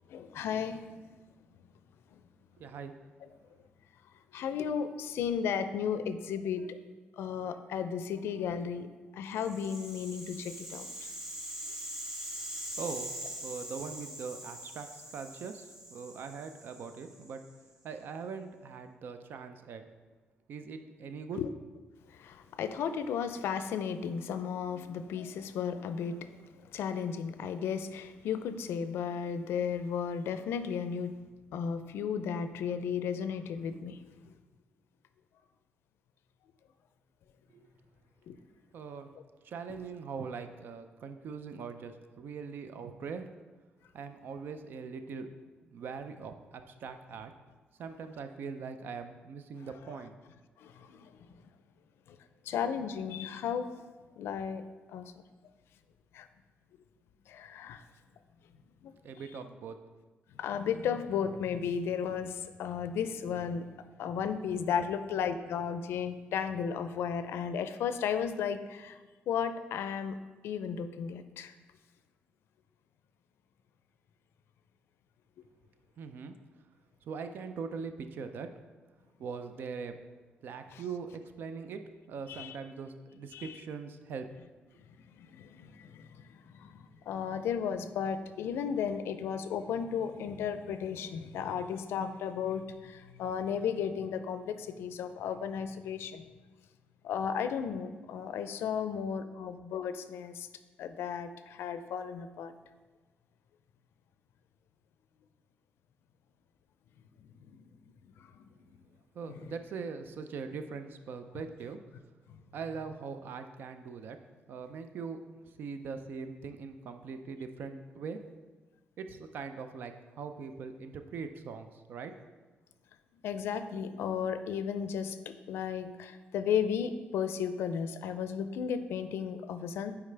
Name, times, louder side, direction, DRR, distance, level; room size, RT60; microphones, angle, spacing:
voice 1, 0.1-1.0 4.3-6.8 7.2-8.9 9.1-11.1 21.4-21.5 22.1-26.4 26.7-31.1 31.5-34.0 38.3-38.4 50.6-51.1 52.5-53.7 54.2-54.6 54.9-55.1 56.1-56.3 57.3-57.8 58.8-58.9 60.4-63.7 64.0-69.0 69.3-70.2 70.4-71.5 80.7-80.8 82.3-82.6 83.3-83.6 85.2-86.8 87.1-96.2 97.0-100.5 100.8-102.5 107.5-107.6 108.4-108.5 112.3-112.4 123.2-125.2 125.5-129.9, left 7 dB, 90° left, 10 dB, 0.4 m, -34 dB
voice 2, 2.6-2.9 12.8-13.1 13.4-17.4 17.8-19.8 20.5-21.4 38.7-39.1 39.4-43.3 43.9-45.4 45.7-47.3 47.8-50.1 59.0-59.8 76.0-76.3 77.0-78.5 79.2-80.0 80.4-84.3 109.1-111.8 112.5-114.2 114.5-115.2 115.5-118.2 119.0-122.1, right 5 dB, 55° right, 8 dB, 0.4 m, -41 dB
Rattle (instrument), 9.3-17.5, equal, 10° right, 0.8 m, -43 dB
8.3 x 4.7 x 3.3 m, 1.3 s
cardioid pair, 165°, 4 cm